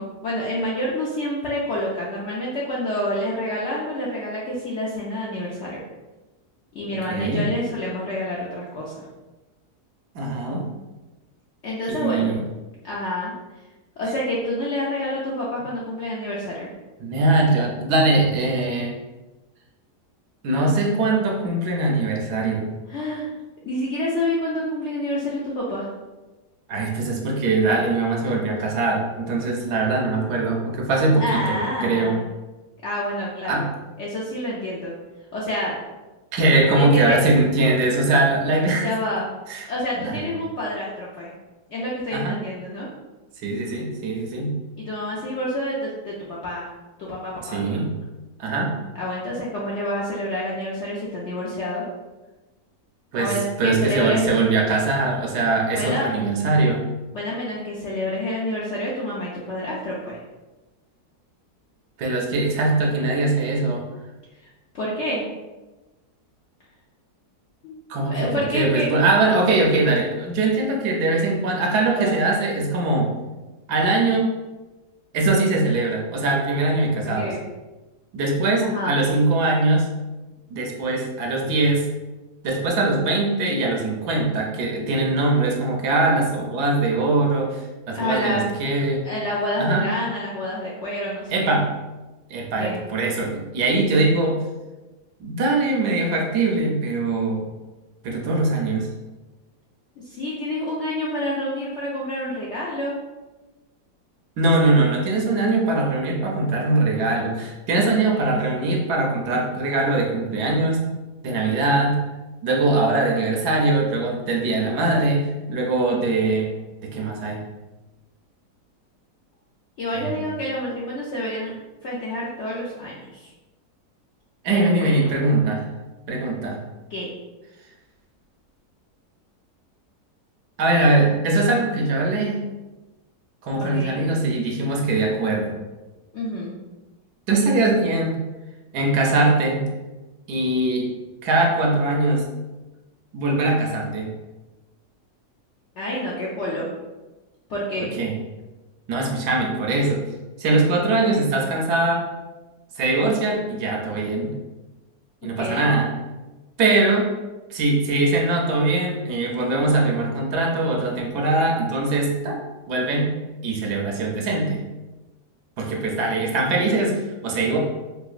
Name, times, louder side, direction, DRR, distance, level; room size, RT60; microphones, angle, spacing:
voice 1, 0.0-5.8 6.7-9.1 11.6-12.4 12.8-13.3 14.0-16.7 22.9-23.3 23.6-25.9 31.2-32.2 32.8-33.7 34.0-34.9 35.3-35.7 36.7-37.2 38.8-39.2 39.7-41.3 41.7-42.9 44.8-46.7 47.0-47.7 49.0-51.8 53.1-54.3 55.7-56.1 57.1-60.2 64.7-65.2 67.6-67.8 68.1-68.9 71.9-72.2 77.0-77.4 78.7-79.0 87.9-88.5 89.0-91.3 92.6-92.8 100.0-103.0 108.3-108.4 119.8-121.6 121.8-123.3 124.5-125.1 126.9-127.1 133.6-134.0 136.1-136.5 145.8-146.7 147.5-147.9 155.4-155.7, left 1 dB, 65° left, -5 dB, 0.7 m, -28 dB
voice 2, 7.1-7.5 10.1-10.7 11.9-12.4 17.0-19.0 20.4-22.7 26.7-32.1 33.5-33.7 36.3-38.9 39.5-39.7 40.0-40.2 42.1-42.4 43.4-44.6 47.4-47.9 48.4-48.8 53.1-53.3 53.6-56.8 62.0-63.9 67.9-73.1 73.7-74.3 75.1-77.3 78.1-79.9 80.5-81.9 82.4-87.6 87.9-89.1 89.6-89.9 91.3-91.7 92.3-94.4 95.2-97.5 98.0-98.9 104.4-110.9 111.2-112.1 112.4-116.5 116.8-117.4 119.9-120.3 124.4-125.7 126.1-126.6 130.6-132.4 133.4-135.6 137.3-138.2 138.7-139.6 140.3-140.9 141.2-142.3 143.1-144.1 148.0-148.2 148.9-150.0 150.4-152.1 152.8-154.3 155.2-155.9 156.6-157.1 157.5-162.4 162.7-163.1 163.4-164.6 165.6-167.6, right 2 dB, 75° right, 0 dB, 1.2 m, -21 dB
4.7 x 2.1 x 2.4 m, 1.1 s
omnidirectional pair, 1.7 m